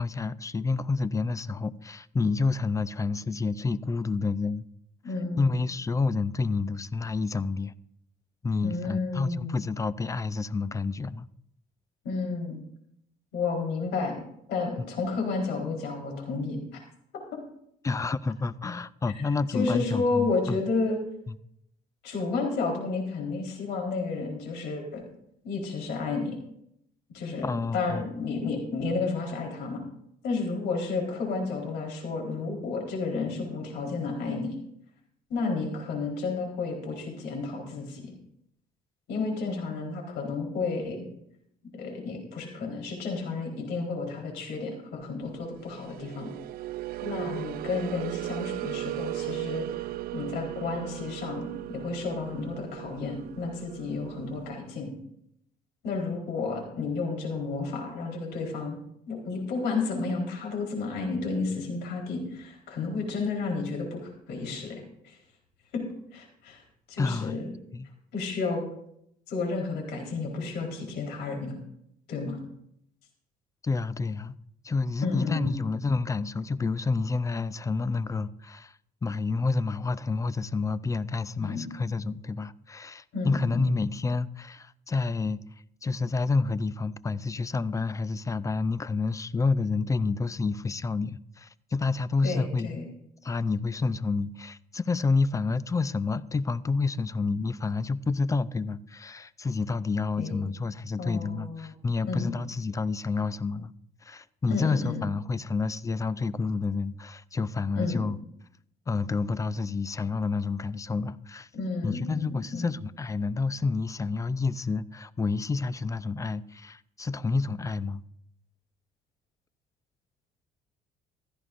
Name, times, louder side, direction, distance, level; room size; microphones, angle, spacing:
voice 1, 0.0-4.7 5.4-7.7 8.4-11.3 17.8-20.6 21.3-21.4 27.4-28.0 67.0-67.4 67.7-67.9 73.6-74.4 74.6-78.8 79.0-85.4 85.8-92.7 93.2-103.7 104.0-108.2 108.9-111.5 111.8-118.0, left 4 dB, 20° left, 0.4 m, -29 dB
voice 2, 5.0-5.6 8.6-9.6 12.0-12.6 13.3-14.2 14.5-16.6 19.2-21.0 22.0-25.0 25.4-26.4 27.1-29.8 30.2-34.5 35.3-38.1 39.1-41.1 41.7-46.3 47.0-54.9 55.8-58.8 59.1-65.2 65.7-65.8 66.1-66.6 66.9-67.4 68.1-68.6 69.3-71.5 72.1-72.4 75.0-75.5 81.4-81.7 83.1-83.7 92.2-92.9 100.2-100.4 101.0-101.7 102.0-102.3 104.5-105.0 107.8-108.0 111.5-112.7, left 4 dB, 80° left, 4.0 m, -31 dB
sound 1, 45.5-54.6, right 16 dB, 65° right, 0.4 m, -37 dB
16.0 x 14.0 x 2.6 m
cardioid pair, 110°, 17 cm